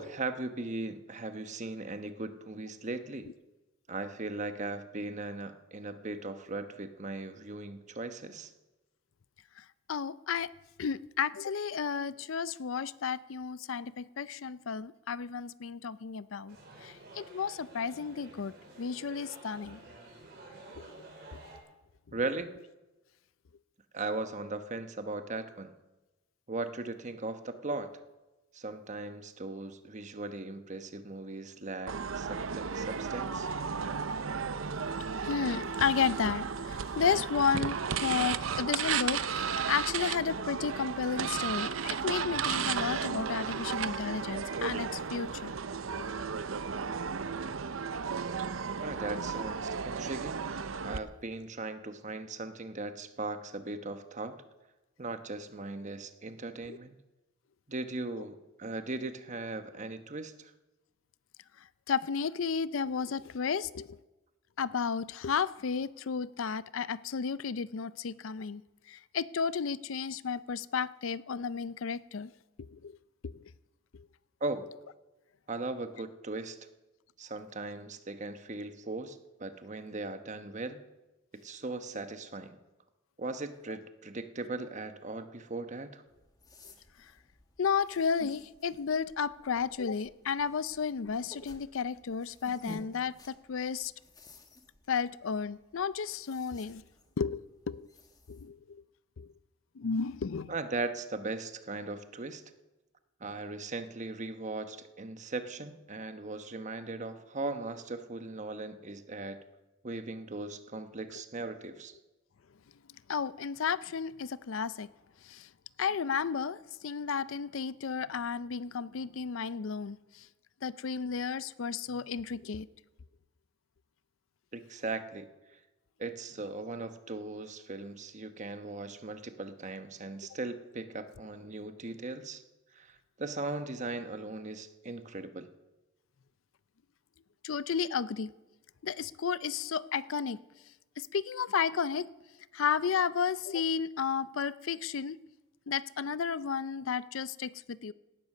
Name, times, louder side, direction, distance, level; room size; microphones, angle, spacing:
voice 1, 0.0-3.3 3.9-8.5 22.1-22.5 23.9-25.7 26.5-27.9 28.5-33.5 48.8-50.4 50.8-54.4 55.0-57.0 57.7-60.5 74.4-74.7 75.5-76.6 77.2-80.8 81.4-82.6 83.2-86.0 100.5-102.4 103.2-109.4 109.8-112.0 124.5-125.6 126.0-132.4 132.7-135.5, right 2 dB, 35° right, 1.1 m, -38 dB
voice 2, 9.6-10.5 10.8-16.6 16.8-18.5 18.8-19.8 34.5-45.5 46.0-46.1 56.7-56.8 61.9-64.0 64.6-68.6 68.9-72.3 72.7-73.0 73.2-73.3 87.6-93.9 94.9-96.8 97.2-97.4 97.7-97.9 98.3-98.8 99.2-99.3 99.8-100.5 113.1-114.9 115.3-115.5 115.8-120.3 120.6-122.7 137.4-138.3 138.8-140.4 141.0-142.1 142.5-145.2 145.7-147.9, left 6 dB, 75° left, 0.5 m, -33 dB
sound 1, 16.5-21.6, right 2 dB, 55° right, 4.9 m, -51 dB
sound 2, 31.9-51.0, right 6 dB, 80° right, 0.7 m, -34 dB
sound 3, 86.1-98.5, left 2 dB, 20° left, 1.5 m, -54 dB
17.5 x 12.0 x 6.6 m
head